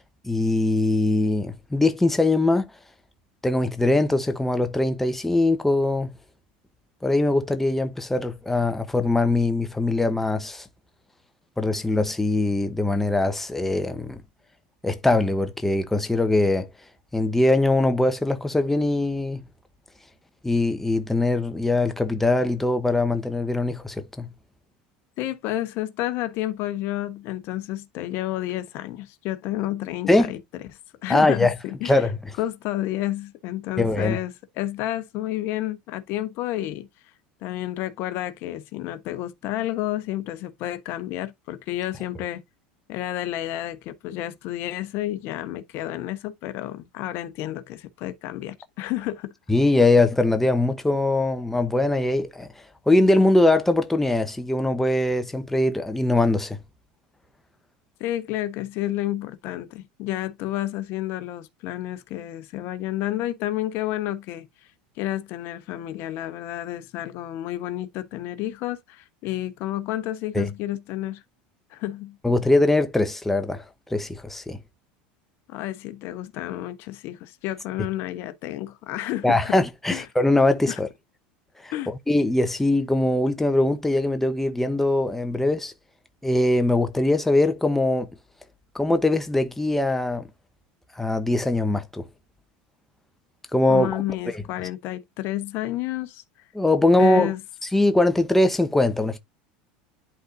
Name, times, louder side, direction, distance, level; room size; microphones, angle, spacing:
voice 1, 0.2-2.7 3.4-6.1 7.0-10.7 11.6-14.2 14.8-16.7 17.1-19.4 20.4-24.3 30.1-30.3 31.1-31.5 31.8-32.2 33.8-34.2 49.5-52.5 52.9-56.6 70.3-70.5 72.2-73.6 73.9-74.6 79.2-80.9 81.6-81.7 82.1-85.7 86.2-88.1 88.7-90.2 91.0-92.0 93.5-94.0 94.3-94.4 96.5-97.3 97.7-99.2, left 2 dB, 5° left, 0.9 m, -21 dB
voice 2, 25.2-30.4 31.0-32.0 32.4-36.9 37.4-42.4 42.9-49.3 58.0-64.5 65.0-71.2 71.7-72.2 75.5-79.5 79.9-80.0 80.7-80.8 81.7-81.9 93.7-96.2 97.0-97.4, left 14 dB, 60° left, 1.0 m, -30 dB
11.0 x 4.0 x 2.6 m
supercardioid pair, 110°, 5 cm